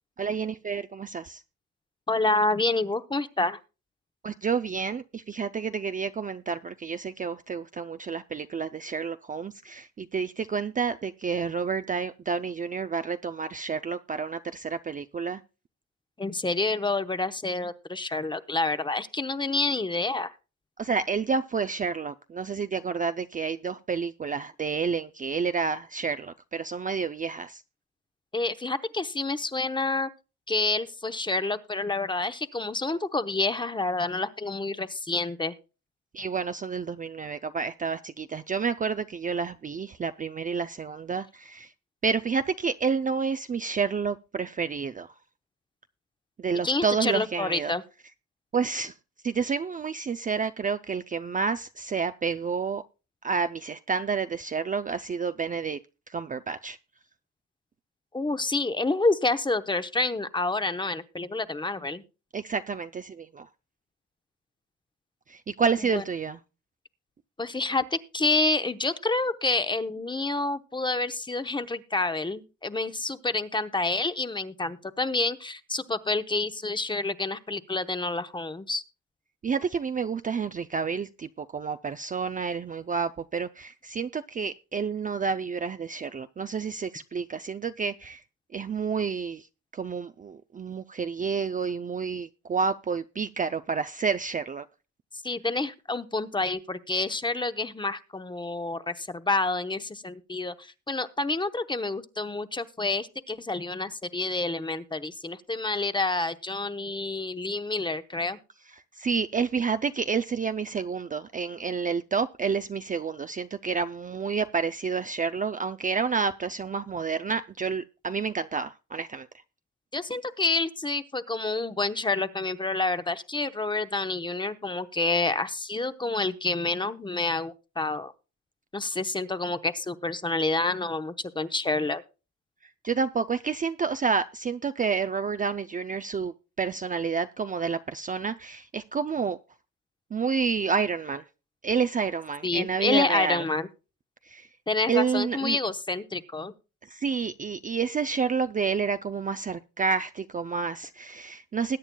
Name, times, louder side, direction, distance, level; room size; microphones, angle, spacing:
voice 1, 0.2-1.4 4.2-15.4 20.8-27.6 36.1-41.7 42.0-45.1 46.4-47.7 48.5-48.9 49.2-52.8 53.2-55.8 56.1-56.8 62.3-63.5 65.3-66.4 79.4-88.2 88.5-89.5 89.7-94.7 108.9-119.3 132.8-139.4 140.1-141.2 141.6-143.4 144.3-144.5 144.9-145.6 146.8-151.8, right 5 dB, 25° right, 0.4 m, -29 dB
voice 2, 2.1-3.6 16.2-20.3 28.3-30.1 30.5-35.5 46.6-47.8 58.1-62.0 65.9-66.0 67.4-78.8 95.2-108.4 119.9-128.1 128.7-132.0 142.4-143.7 144.7-146.5, left 2 dB, 15° left, 0.8 m, -28 dB
21.0 x 8.8 x 2.2 m
cardioid pair, 90°, 30 cm